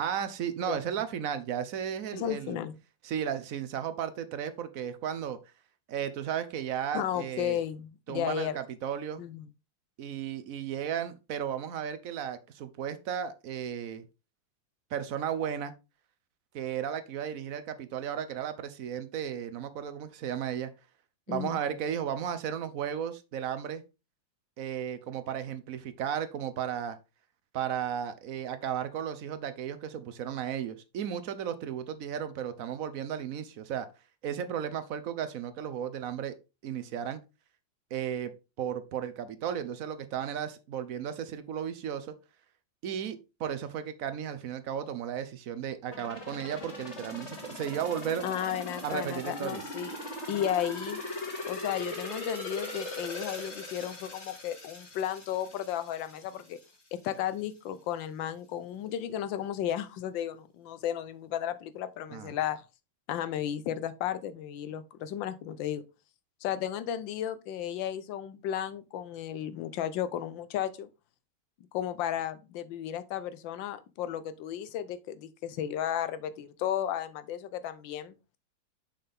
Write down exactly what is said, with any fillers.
Ah, sí, no, esa es la final, ya ese es el, Esa es la el final. sí, la Sin Sajo parte tres porque es cuando eh, tú sabes que ya Ah, ok. eh, Ya, tumban al ya. Capitolio Ujú. y, y llegan, pero vamos a ver que la supuesta eh, persona buena, que era la que iba a dirigir el Capitolio ahora, que era la presidente, no me acuerdo cómo es que se llama ella, vamos a Ujú. ver qué dijo, vamos a hacer unos juegos del hambre eh, como para ejemplificar, como para, para eh, acabar con los hijos de aquellos que se opusieron a ellos. Y muchos de los tributos dijeron, pero estamos volviendo al inicio. O sea, ese problema fue el que ocasionó que los Juegos del Hambre iniciaran eh, por, por el Capitolio. Entonces lo que estaban era volviendo a ese círculo vicioso. Y por eso fue que Katniss al fin y al cabo tomó la decisión de acabar con ella porque literalmente se iba a volver Ah, ven a acá, ven repetir la acá. No, historia. sí. Y ahí, o sea, yo tengo entendido que ellos ahí lo que hicieron fue como que un plan todo por debajo de la mesa, porque esta Katniss con, con el man, con un muchacho que no sé cómo se llama, o sea, te digo, no, no sé, no soy muy fan de la película, pero me sé Ah, la, ajá, me vi ciertas partes, me vi los resúmenes, como te digo. O sea, tengo entendido que ella hizo un plan con el muchacho, con un muchacho, como para desvivir a esta persona, por lo que tú dices, de que, de que se iba a repetir todo, además de eso que también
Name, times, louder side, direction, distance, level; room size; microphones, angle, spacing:
voice 1, 0.0-2.6 3.0-5.4 5.9-7.6 8.1-9.2 10.0-14.1 14.9-15.7 16.5-20.7 21.3-23.8 24.6-27.0 27.5-33.9 34.2-36.3 36.6-37.2 37.9-42.1 42.8-48.2 48.8-49.6 62.1-62.3, right 9 dB, 60° right, 0.9 m, -34 dB
voice 2, 2.1-2.8 6.9-8.6 9.2-9.5 21.3-21.6 48.2-49.9 50.3-51.0 51.5-56.6 56.9-62.6 63.1-65.8 66.4-70.9 71.7-78.2, left 10 dB, 75° left, 1.4 m, -34 dB
sound 1, 45.9-56.6 57.0-57.1, left 1 dB, 35° left, 2.3 m, -40 dB
6.9 x 5.8 x 3.5 m
omnidirectional pair, 2.1 m